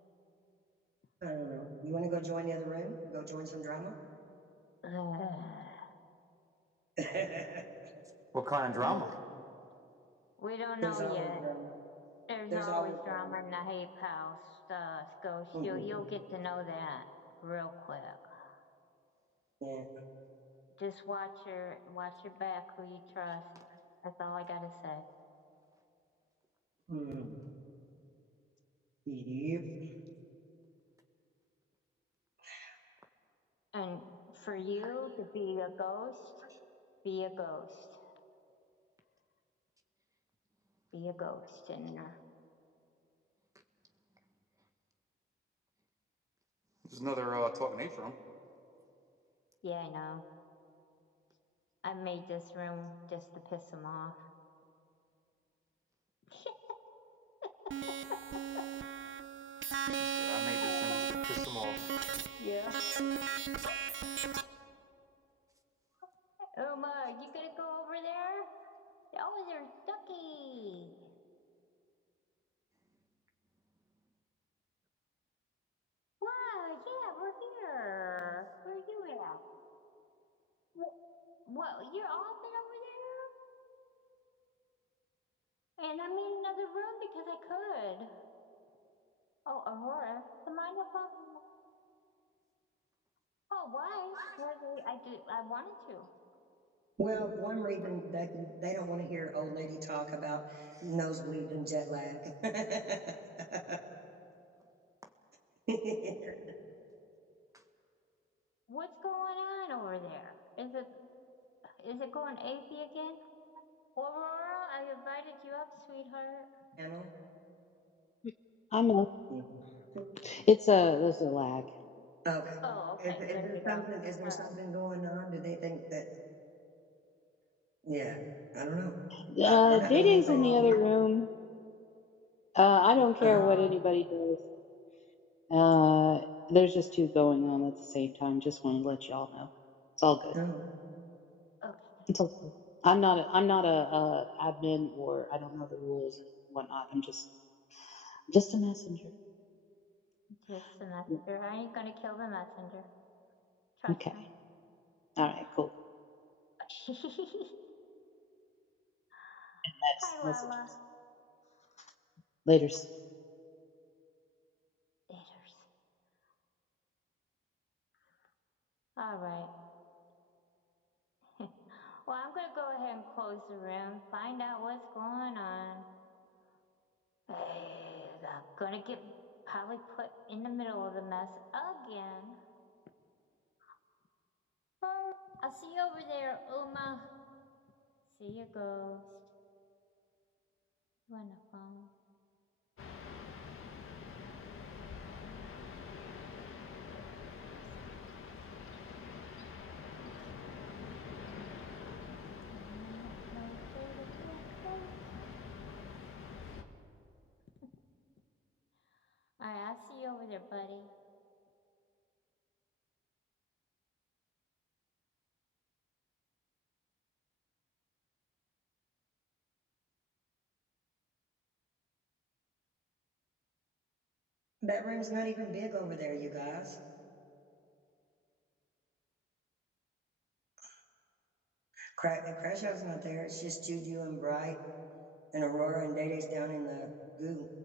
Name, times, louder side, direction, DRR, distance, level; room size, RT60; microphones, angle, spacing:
voice 1, 1.2-4.0 7.0-7.6 10.8-11.7 12.5-13.4 15.5-15.8 19.6-19.9 26.9-27.3 29.1-29.6 32.4-32.8 97.0-103.0 103.5-103.8 105.7-106.3 116.8-117.1 119.3-119.4 119.9-120.1 122.2-122.6 123.0-126.1 127.8-128.2 128.5-128.9 129.4-130.9 133.2-133.5 140.3-140.6 224.6-226.8 230.6-230.8 231.8-234.6 235.3-237.5, right 3 dB, 50° right, 1 dB, 2.5 m, -37 dB
voice 2, 4.8-6.0 8.7-9.1 10.4-11.4 12.3-17.0 17.4-18.6 20.8-23.5 24.0-25.0 33.7-34.0 34.3-36.3 37.0-38.2 40.9-42.2 49.6-50.2 51.8-54.3 56.3-56.5 57.4-57.5 57.9-58.7 59.7-61.0 62.4-62.8 63.6-64.4 66.5-68.5 69.1-70.9 76.2-79.4 80.7-80.9 81.5-83.3 85.8-88.2 89.5-91.4 93.5-96.1 108.7-111.0 111.6-113.2 114.0-116.4 122.6-123.8 124.2-124.5 130.0-130.9 133.2-133.7 141.6-142.1 150.5-152.9 153.8-154.3 156.7-157.5 159.1-159.7 160.0-160.7 165.1-165.7 169.0-169.5 171.2-175.9 177.3-179.1 179.5-182.4 183.6-183.7 184.8-185.1 185.4-187.1 188.2-189.0 191.1-191.9 195.0-195.6 199.9-200.1 200.4-200.5 202.5-204.9 209.4-210.9, left 6 dB, 60° left, 9 dB, 1.5 m, -41 dB
voice 3, 8.3-9.1 34.8-34.9 46.9-48.1 59.9-61.9 93.9-94.4, right 1 dB, 15° right, 5 dB, 1.7 m, -37 dB
sound 1, 57.7-64.4, right 8 dB, 70° right, 0.8 m, -37 dB
voice 4, 118.7-119.1 120.2-121.6 129.1-131.3 132.5-134.4 135.5-139.5 140.0-140.3 142.1-142.3 142.8-146.2 146.5-147.2 147.7-149.0 150.6-150.7 151.1-151.2 155.2-155.7 159.8-159.9 160.2-160.3 162.5-162.8, left 5 dB, 35° left, 10 dB, 0.6 m, -27 dB
sound 2, 192.8-206.6, left 5 dB, 85° left, 1.7 m, -47 dB
29.0 x 21.0 x 8.5 m, 2.6 s
cardioid pair, 70°, 21 cm